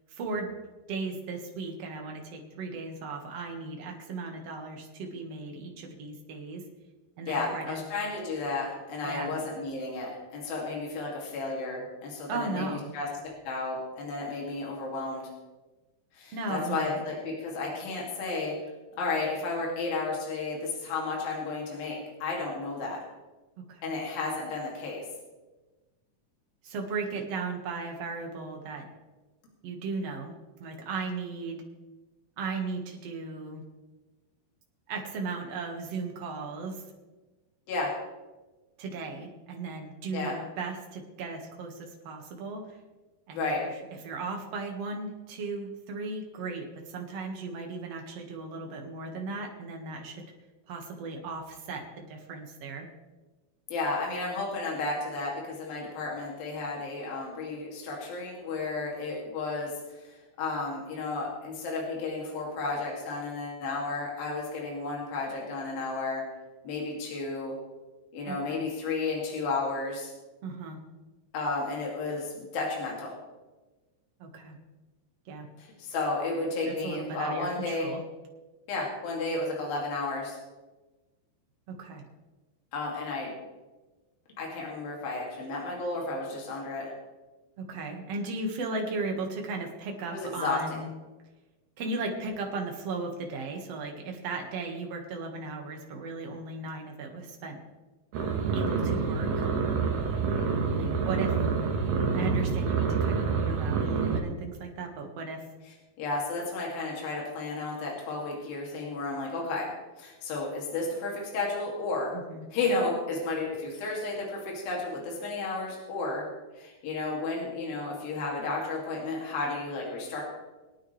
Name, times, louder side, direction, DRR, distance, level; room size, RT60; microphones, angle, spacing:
voice 1, 0.1-0.5 0.9-6.6 7.2-7.8 9.0-9.4 12.3-12.9 16.3-17.0 23.7-24.0 26.6-28.9 29.6-30.3 30.6-31.6 32.4-33.6 34.9-36.8 38.8-42.8 43.3-43.7 44.0-50.2 50.7-52.9 68.3-68.7 70.4-70.8 74.2-74.6 75.3-75.5 76.6-78.0 81.7-82.0 87.6-90.9 91.8-97.6 98.5-99.3 100.8-101.3 102.1-105.4 112.3-112.5, right 3 dB, 50° right, 2 dB, 2.3 m, -36 dB
voice 2, 7.3-15.2 16.1-18.5 19.0-23.0 23.8-25.0 37.7-37.9 40.1-40.4 43.3-43.6 53.7-59.7 60.0-66.2 66.6-67.6 68.1-70.1 71.3-73.2 75.6-77.9 78.7-80.4 82.7-83.3 84.4-86.9 90.1-90.8 106.0-109.7 110.0-112.1 112.5-116.3 116.5-120.2, left 3 dB, 70° left, -2 dB, 4.3 m, -32 dB
sound 1, 98.1-104.2, right 5 dB, 80° right, 3.5 m, -27 dB
24.5 x 9.3 x 3.3 m, 1.2 s
omnidirectional pair, 4.4 m